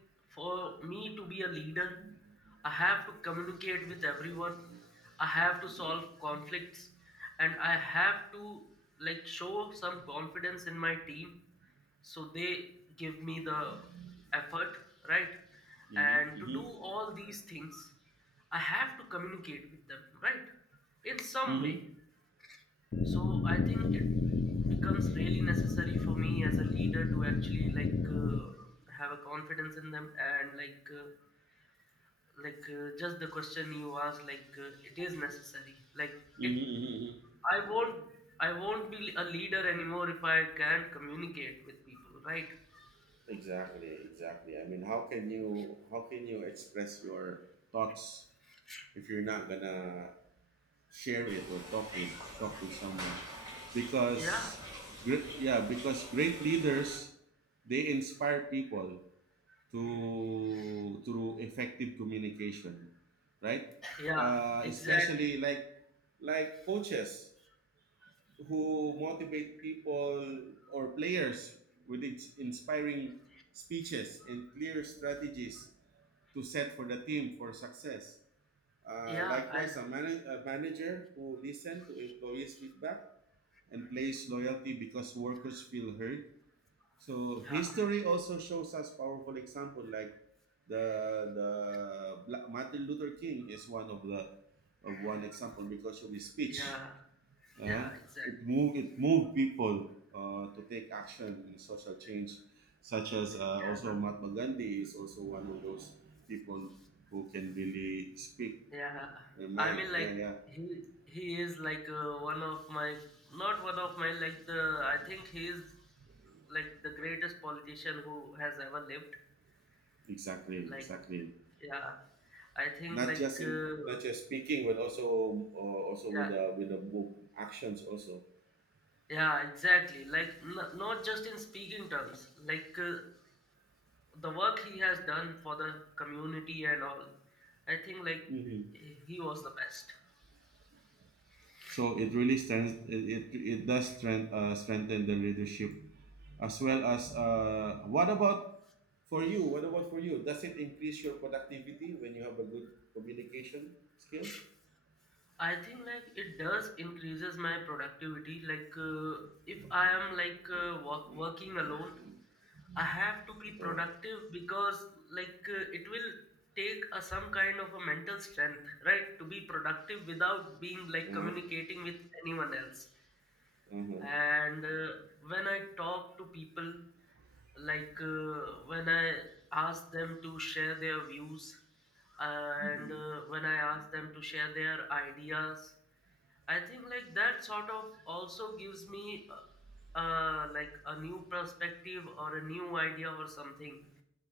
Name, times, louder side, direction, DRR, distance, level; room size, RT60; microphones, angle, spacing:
voice 1, 0.3-2.0 2.6-4.6 5.0-6.9 7.1-8.6 9.0-11.4 12.0-12.6 13.0-13.9 14.3-17.9 18.5-20.6 21.0-21.8 22.5-22.6 23.0-24.0 24.6-31.1 32.4-36.5 37.4-38.0 38.4-42.9 48.5-48.9 54.2-54.5 60.5-60.7 63.8-65.1 74.3-74.4 79.1-79.8 83.8-83.9 87.4-87.7 94.9-95.2 96.5-96.9 97.6-98.3 103.6-103.9 108.7-110.1 110.5-110.8 111.1-115.6 116.5-119.0 120.7-120.9 121.6-122.0 122.3-124.0 126.1-126.3 129.1-133.0 134.1-137.1 137.7-138.2 138.8-140.0 141.5-141.8 154.2-154.4 155.4-161.9 162.8-166.1 166.6-172.8 174.0-174.9 175.2-176.8 177.5-179.2 179.5-181.6 182.1-185.7 186.5-189.4 189.9-193.8, left 1 dB, ahead, 3 dB, 0.9 m, -37 dB
voice 2, 13.7-14.2 15.9-16.6 21.5-21.8 36.4-37.2 43.3-47.4 47.7-48.2 49.0-50.1 50.9-52.1 52.4-53.2 53.7-54.6 55.0-57.1 57.7-59.0 59.7-62.9 63.4-63.7 64.2-65.8 66.2-67.3 68.4-71.5 71.9-73.1 73.5-75.7 76.3-78.1 78.8-83.0 83.7-86.2 87.1-90.1 90.7-94.3 94.8-96.8 97.6-97.9 98.2-99.9 100.1-102.4 102.8-105.9 106.3-106.7 107.1-108.5 109.4-110.4 120.1-121.3 122.9-123.5 123.9-128.2 137.4-137.5 138.3-138.7 141.7-145.9 146.3-148.5 149.1-152.7 152.9-153.7 154.1-154.3 159.6-159.7 161.1-161.3 162.7-162.8 163.6-163.8 171.1-171.3 173.7-174.1 182.6-183.0, right 5 dB, 45° right, 7 dB, 0.4 m, -36 dB
sound 1, 22.9-28.4, left 3 dB, 40° left, 0.3 m, -31 dB
sound 2, 51.3-57.0, equal, 20° right, 1.7 m, -46 dB
7.0 x 3.5 x 4.6 m, 0.71 s
head